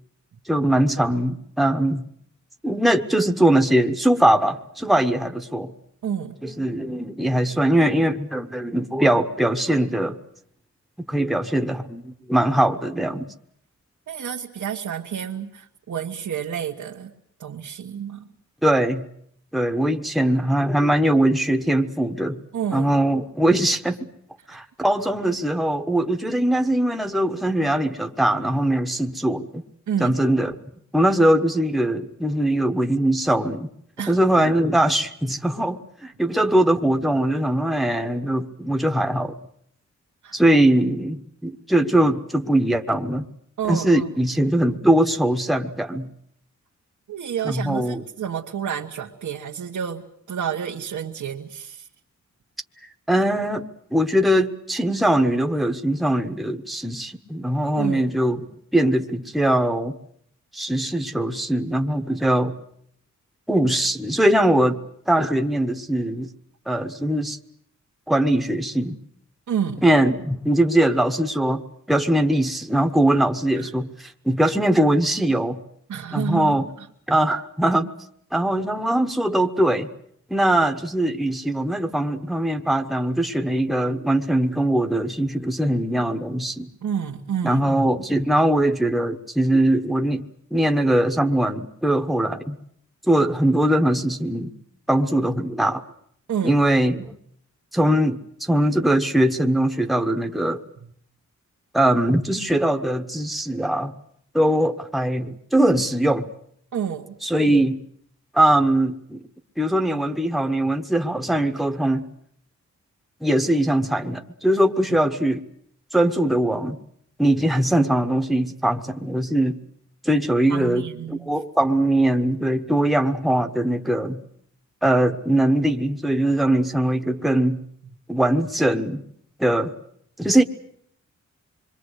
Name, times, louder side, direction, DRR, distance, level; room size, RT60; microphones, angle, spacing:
voice 1, 0.5-2.0 2.6-5.7 6.4-10.2 11.1-13.3 18.6-19.0 19.5-22.4 22.7-24.0 24.5-29.6 30.0-30.5 30.9-33.7 34.1-39.3 40.3-43.3 43.7-46.1 47.4-48.0 53.1-53.7 53.9-60.0 60.5-62.5 63.5-64.8 65.1-66.3 66.7-67.4 68.1-69.0 69.8-71.6 71.9-75.6 76.1-76.7 77.1-77.9 78.3-79.9 80.3-86.7 87.4-90.2 90.5-92.6 93.1-94.5 94.9-95.8 96.4-97.1 97.7-100.6 101.7-103.9 104.3-106.3 107.2-107.8 108.3-109.2 109.6-112.1 113.2-115.4 115.9-116.8 117.2-119.6 120.0-124.2 124.8-127.6 128.1-129.0 129.4-129.7 130.2-130.4, right 1 dB, ahead, 6 dB, 1.1 m, -21 dB
voice 2, 6.0-6.4 14.1-17.1 17.4-18.3 22.5-22.9 29.9-30.2 34.0-34.2 40.2-40.6 43.6-44.2 47.1-51.9 57.8-58.1 69.5-69.8 73.6-73.7 75.9-76.9 86.8-87.6 96.3-96.6 106.7-107.1 120.5-121.3, right 8 dB, 85° right, -2 dB, 1.6 m, -29 dB
27.0 x 22.5 x 8.2 m, 0.68 s
wide cardioid pair, 145°, 29 cm